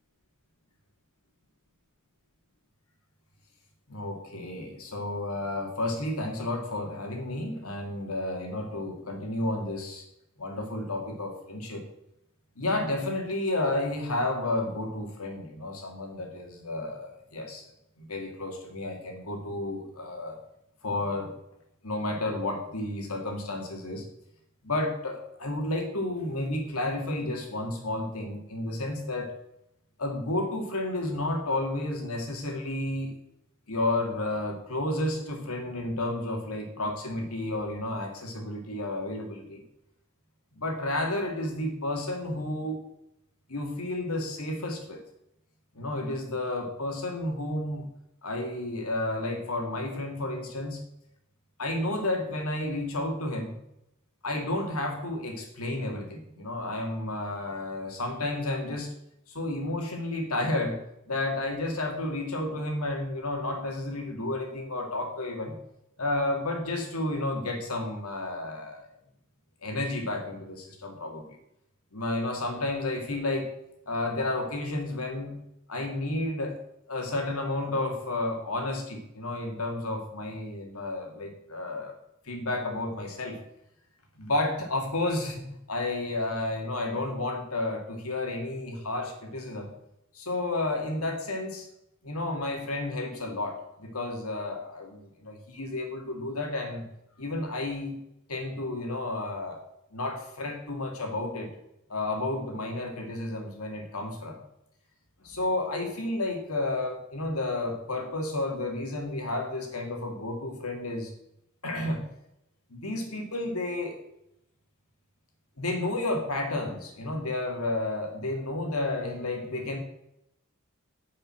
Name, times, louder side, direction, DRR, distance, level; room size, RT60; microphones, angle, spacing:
voice 1, 3.9-10.0 10.4-11.8 12.6-17.6 18.0-20.4 20.8-21.3 21.8-24.0 24.6-29.3 30.0-33.1 33.7-39.6 40.6-42.8 43.5-45.0 45.8-47.9 48.2-50.8 51.6-53.6 54.2-58.9 59.3-60.8 61.1-65.6 66.0-68.9 69.6-71.4 71.9-73.5 73.9-75.4 75.7-76.6 76.9-82.0 82.3-83.4 84.2-89.7 90.1-91.7 92.0-96.9 97.2-98.0 98.3-99.6 99.9-101.5 101.9-104.4 105.2-111.1 111.6-112.1 112.7-114.0 115.6-119.8, left 2 dB, 80° left, 3 dB, 2.4 m, -31 dB
10.5 x 5.5 x 7.6 m, 0.81 s
head